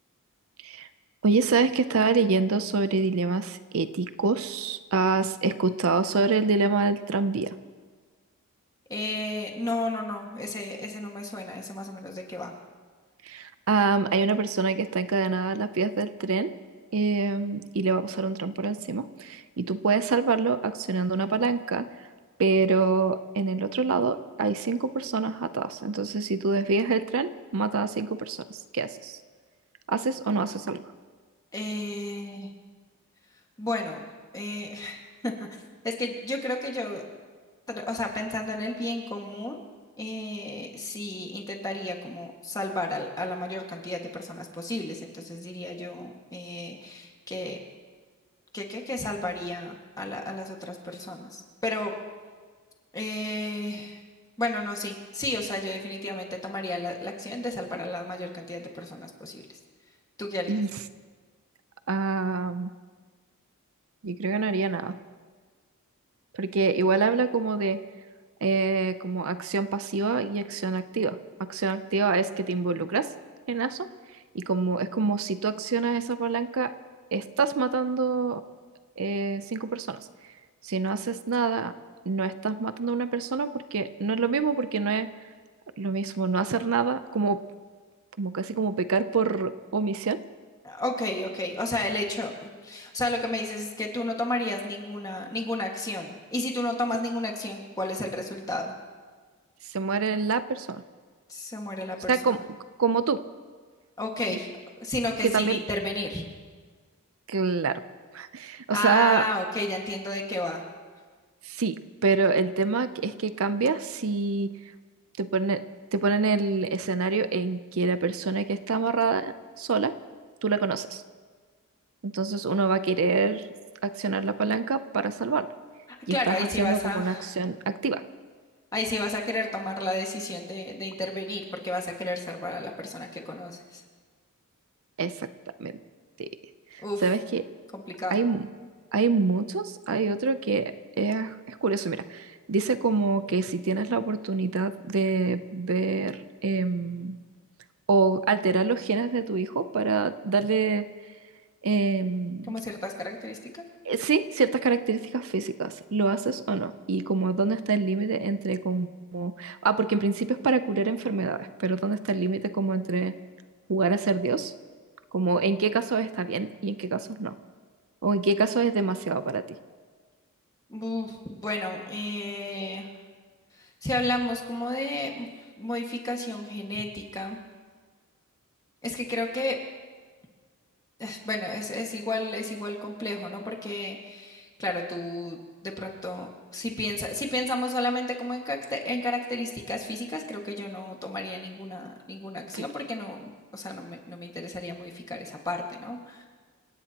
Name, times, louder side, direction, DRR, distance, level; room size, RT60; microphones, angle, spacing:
voice 1, 1.2-7.5 13.2-16.6 16.9-21.9 22.4-29.2 29.9-30.8 60.5-60.7 61.9-62.7 64.0-65.0 66.3-67.8 68.4-73.1 73.5-73.9 74.3-76.7 77.1-78.4 79.0-80.0 80.6-81.7 82.1-85.1 85.8-87.4 88.2-90.2 99.7-100.8 102.1-102.4 102.8-103.2 104.3-104.4 105.2-105.6 107.3-107.8 108.1-109.3 111.4-114.5 115.2-115.6 115.9-120.0 120.4-121.0 122.0-123.4 123.8-125.5 126.1-128.0 135.0-135.3 135.6-135.7 136.2-136.3 136.7-137.4 138.1-138.5 138.9-147.2 147.9-150.9 151.6-152.5 153.8-163.2 163.7-164.5 165.1-167.3 168.0-169.5 192.5-192.6, right 4 dB, 65° right, 12 dB, 0.6 m, -26 dB
voice 2, 8.9-12.5 31.5-32.5 33.6-34.0 34.3-35.5 35.8-37.0 37.7-39.6 40.0-47.6 48.5-52.0 52.9-54.0 54.4-59.4 60.2-60.5 90.6-98.7 101.3-102.3 104.0-104.5 104.8-106.2 108.7-110.6 125.9-127.3 128.7-133.8 136.8-137.1 137.7-138.2 152.5-153.6 170.7-172.9 173.6-175.3 175.6-177.4 178.8-179.6 181.0-196.3, left 1 dB, 15° left, 1 dB, 1.8 m, -32 dB
27.5 x 17.5 x 3.0 m, 1.5 s
head